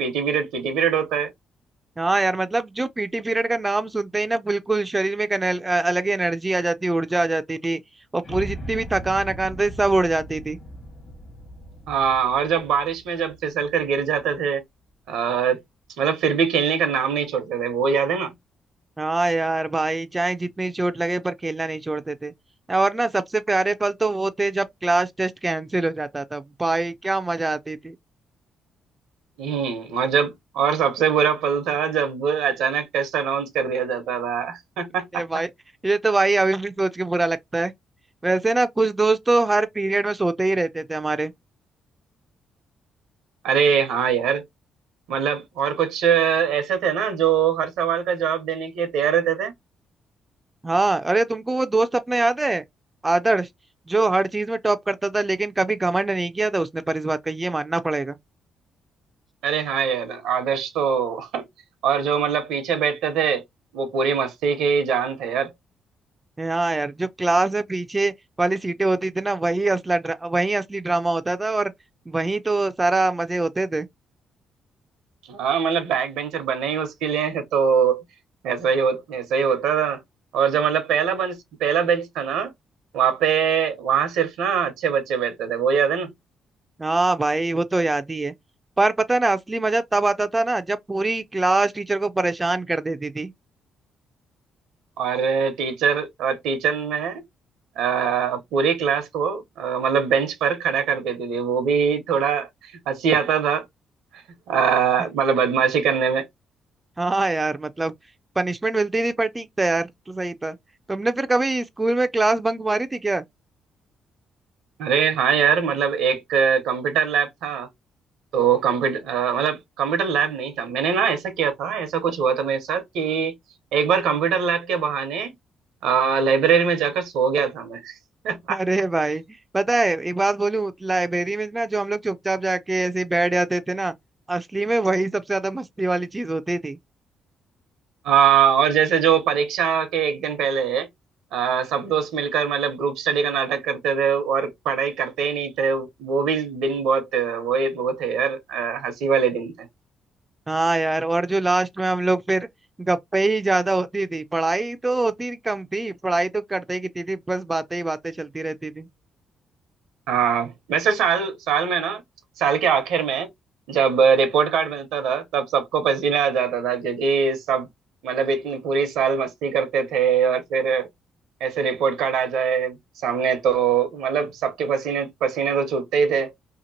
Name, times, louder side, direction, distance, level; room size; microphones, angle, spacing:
voice 1, 0.0-1.3 11.9-14.6 15.1-15.6 16.0-18.3 29.4-35.2 43.4-44.4 45.1-49.5 59.4-61.5 61.8-63.4 63.7-65.5 75.3-78.0 78.4-80.0 80.3-82.5 82.9-86.1 95.0-97.2 97.8-102.5 102.9-103.7 104.5-106.3 114.8-117.7 118.3-123.3 123.7-125.3 125.8-127.9 128.2-128.6 138.0-140.9 141.3-149.7 160.1-162.0 162.4-163.3 163.7-167.7 168.0-170.9 171.4-172.8 173.0-176.3, right 7 dB, 90° right, 0.8 m, -22 dB
voice 2, 2.0-7.8 8.1-10.6 19.0-22.3 22.7-27.9 35.1-35.5 35.8-37.7 38.2-41.3 50.6-52.6 53.0-53.5 53.9-58.2 66.4-68.1 68.4-71.7 72.1-73.9 86.8-88.3 88.8-93.3 107.0-107.9 108.4-110.6 110.9-113.2 128.5-129.2 129.5-133.9 134.3-136.8 150.5-152.5 152.8-158.9, right 2 dB, 20° right, 0.3 m, -23 dB
distant explosion, 8.2-14.4, equal, 40° left, 1.0 m, -38 dB
2.8 x 2.5 x 2.5 m
cardioid pair, 90°, 0 cm